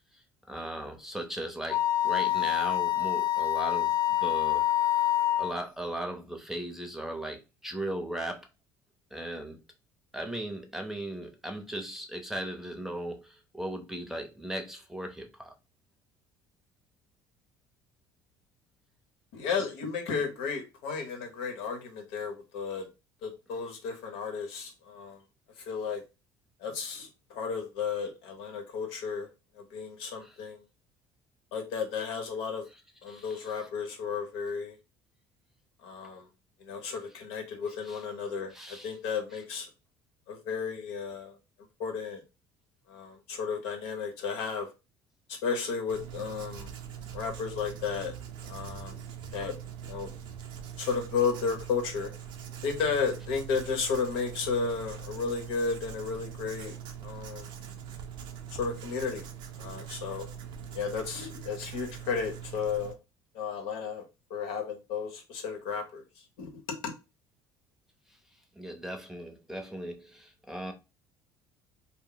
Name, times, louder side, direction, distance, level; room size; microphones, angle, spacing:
voice 1, 0.5-4.7 5.4-8.5 9.1-9.6 10.1-15.5 30.2-30.4 33.1-33.6 36.8-36.9 37.8-38.0 38.5-38.9 68.6-70.7, right 1 dB, 5° right, 0.7 m, -37 dB
Wind instrument woodwind instrument, 1.7-5.6, left 13 dB, 45° left, 0.4 m, -26 dB
voice 2, 19.3-22.9 23.2-25.2 25.6-26.0 26.6-29.3 29.6-30.6 31.5-32.7 33.0-34.7 35.8-36.3 36.6-39.7 40.3-41.4 41.8-42.2 42.9-44.7 45.3-46.7 47.1-48.1 48.4-49.0 49.3-49.5 49.8-50.1 50.8-52.1 52.6-56.7 57.0-57.5 58.5-59.3 59.6-60.3 60.7-63.0 63.3-64.0 64.3-66.9, left 5 dB, 85° left, 0.9 m, -33 dB
Writing, 45.9-62.9, right 8 dB, 65° right, 0.5 m, -42 dB
2.2 x 2.0 x 3.8 m
supercardioid pair, 95°, 9 cm